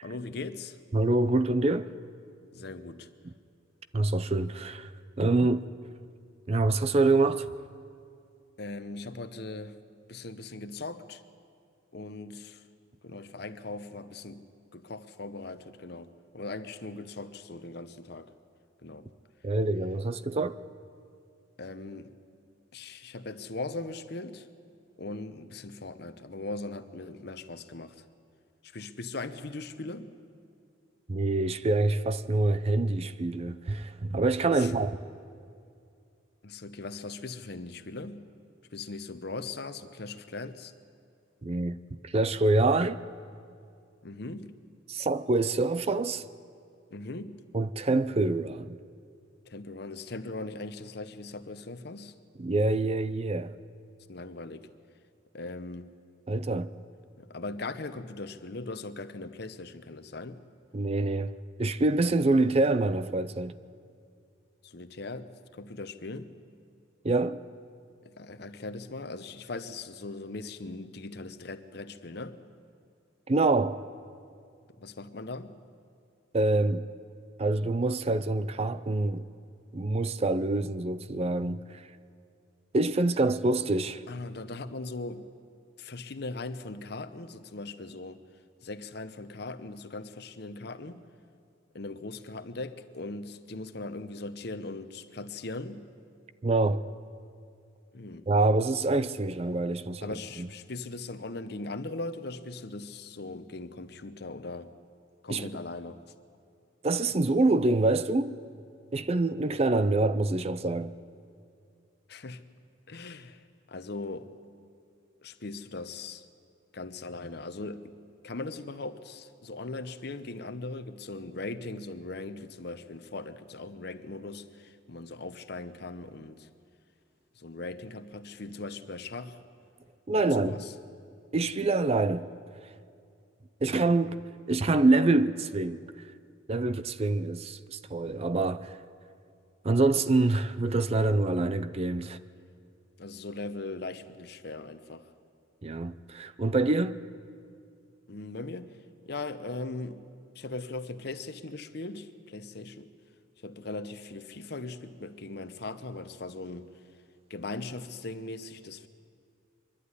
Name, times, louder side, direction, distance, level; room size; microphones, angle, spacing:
voice 1, 0.0-0.8 2.5-3.1 8.6-9.8 10.1-11.2 11.9-12.6 13.0-18.3 18.8-19.1 21.6-22.2 22.7-24.5 25.0-28.0 28.7-30.1 34.5-34.8 36.4-38.3 38.7-40.7 44.0-44.6 46.9-47.4 49.5-52.2 54.1-54.7 55.3-55.9 57.2-60.4 64.6-66.3 68.0-72.4 74.8-75.6 84.1-85.3 85.8-88.2 88.6-91.0 91.7-95.9 97.9-98.3 100.0-104.7 105.2-106.0 112.1-112.5 112.9-114.3 115.2-116.3 116.7-117.9 118.2-126.5 127.4-129.4 130.3-130.7 143.0-145.1 148.1-148.8 149.1-150.1 150.3-152.9 153.4-156.7 157.3-158.9, left 3 dB, 55° left, 0.9 m, -39 dB
voice 2, 0.9-1.9 3.9-4.9 5.2-5.7 6.5-7.5 19.4-20.6 31.1-35.0 41.4-41.8 42.0-43.0 44.9-46.2 47.5-48.8 52.4-53.5 56.3-56.7 60.7-63.6 67.0-67.4 73.3-73.8 76.3-76.8 77.4-79.2 79.7-81.6 82.7-84.0 96.4-96.8 98.3-100.1 100.4-100.5 105.3-105.5 106.8-108.4 108.9-110.9 130.1-130.5 131.3-132.3 133.6-134.2 134.5-135.8 136.5-138.7 139.6-142.2 145.6-147.0, right 2 dB, 30° right, 0.5 m, -26 dB
24.0 x 11.5 x 9.8 m
head